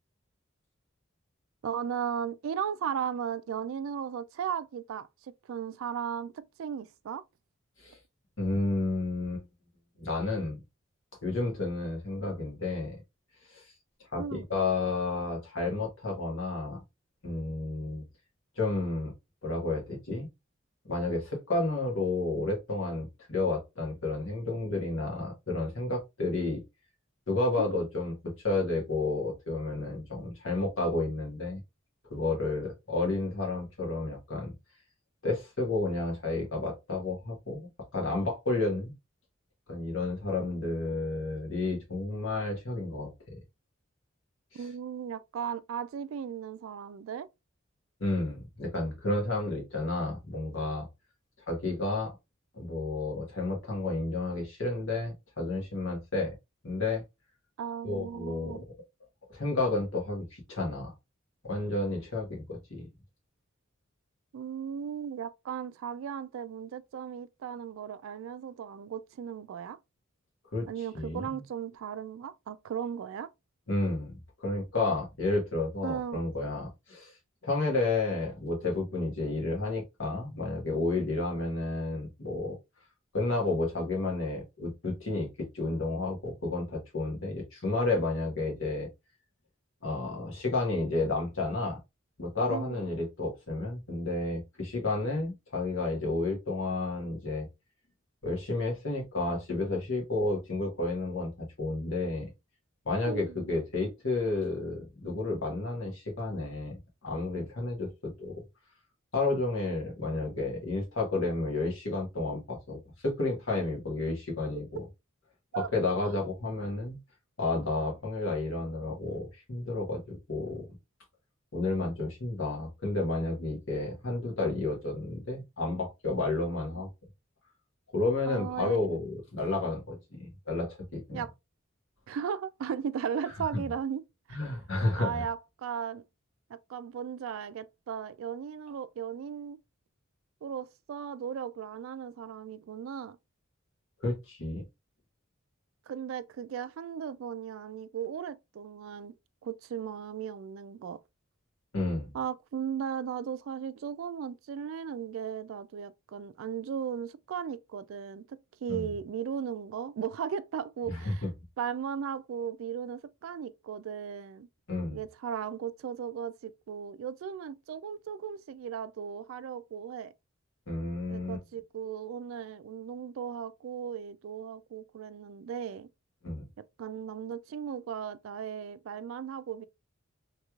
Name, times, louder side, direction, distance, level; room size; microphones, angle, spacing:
voice 1, 1.6-7.2 14.2-14.5 27.6-27.7 44.5-47.3 57.6-58.7 64.3-69.8 70.7-73.3 75.8-76.2 92.5-92.8 103.1-103.5 115.5-115.7 116.0-116.2 128.3-128.8 131.1-131.3 132.1-134.4 134.9-136.0 136.5-139.6 140.4-143.2 145.9-149.1 149.4-151.0 152.1-161.3 161.6-164.5 164.9-170.1 171.1-175.9 176.8-179.7, right 8 dB, 80° right, 0.3 m, -36 dB
voice 2, 8.4-9.4 10.0-10.6 11.2-13.0 13.5-13.7 14.1-16.8 17.2-18.0 18.6-19.1 19.4-20.3 20.8-26.6 27.3-31.6 32.1-34.5 35.2-38.9 39.7-43.4 44.5-44.7 48.0-50.9 51.5-52.1 52.5-56.3 56.6-57.0 57.8-58.6 59.3-60.9 61.4-62.9 70.5-70.7 70.9-71.4 73.7-77.1 77.4-82.6 83.1-88.9 89.8-91.8 92.2-97.5 98.2-102.3 102.8-108.4 109.1-114.8 115.5-117.0 117.4-120.7 121.5-126.9 127.9-131.2 133.5-133.6 134.3-135.2 144.0-144.6 151.7-152.1 158.7-158.8 160.9-161.3 164.7-165.0 170.7-171.4 176.2-176.4, left 2 dB, 70° left, 1.4 m, -31 dB
3.2 x 3.0 x 2.3 m
head